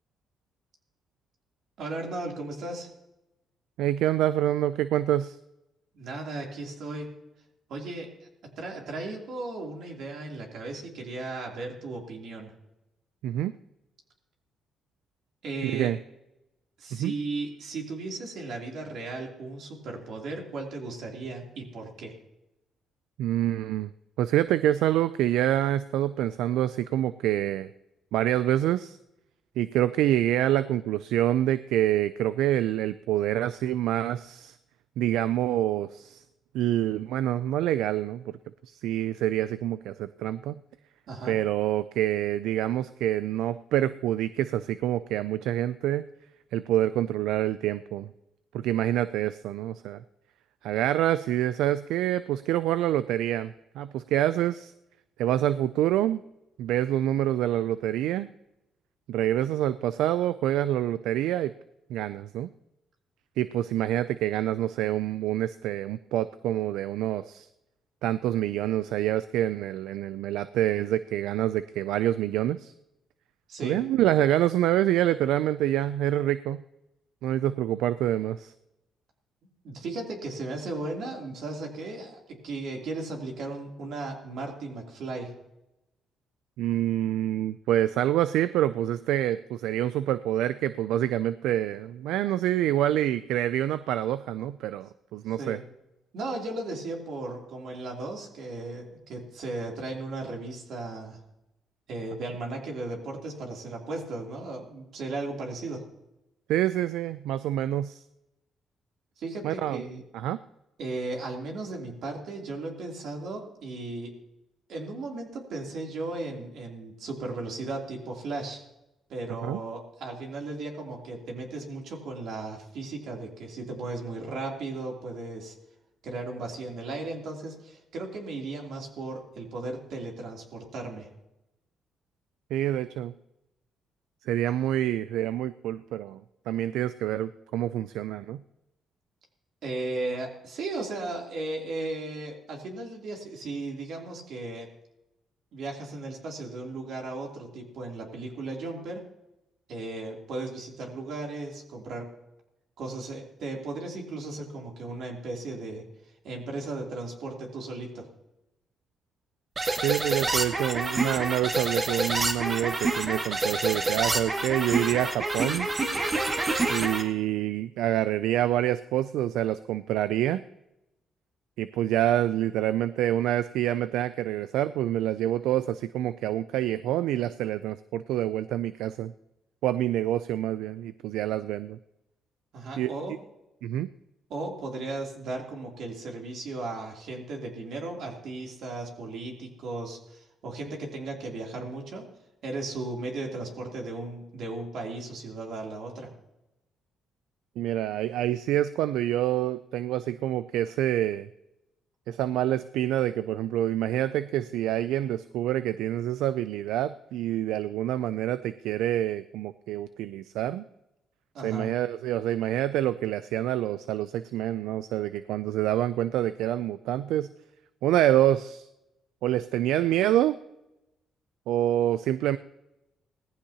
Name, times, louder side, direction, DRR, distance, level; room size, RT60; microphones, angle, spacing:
voice 1, 1.8-2.9 5.9-7.1 7.7-8.3 8.6-12.5 15.4-15.9 16.8-22.1 41.1-41.4 73.5-73.8 79.6-85.3 95.4-95.6 96.1-101.2 101.9-105.8 109.2-110.0 110.8-114.1 114.7-118.6 119.1-125.5 126.0-131.1 139.6-144.7 145.5-149.0 149.7-152.1 152.8-155.8 156.2-158.1 182.5-183.1 184.3-192.0 192.4-196.1 211.3-211.7, right 2 dB, 70° right, 0 dB, 3.2 m, -36 dB
voice 2, 3.8-5.4 13.2-13.5 15.6-16.0 16.9-17.1 23.2-23.9 24.2-27.7 28.1-29.0 29.6-34.6 35.0-36.2 36.5-38.4 38.6-40.5 41.2-46.1 46.5-48.1 48.5-50.0 50.6-54.7 55.2-56.2 56.6-58.3 59.1-61.5 61.9-62.5 63.4-67.5 68.0-72.7 73.6-76.6 77.2-78.5 86.6-95.6 106.5-108.0 109.4-109.8 110.1-110.4 119.4-119.6 132.5-133.1 134.3-136.2 136.5-138.4 159.8-165.7 166.7-170.4 171.6-179.1 179.6-181.8 182.8-182.9 183.6-183.9 197.6-201.3 202.1-210.6 211.4-217.3 217.8-218.7 219.2-220.4 221.5-222.4, right 12 dB, 90° right, 14 dB, 0.4 m, -27 dB
sound 1, 159.6-167.0, right 2 dB, 30° right, 2.0 m, -27 dB
18.5 x 14.5 x 2.9 m, 0.92 s
cardioid pair, 90°, 0 cm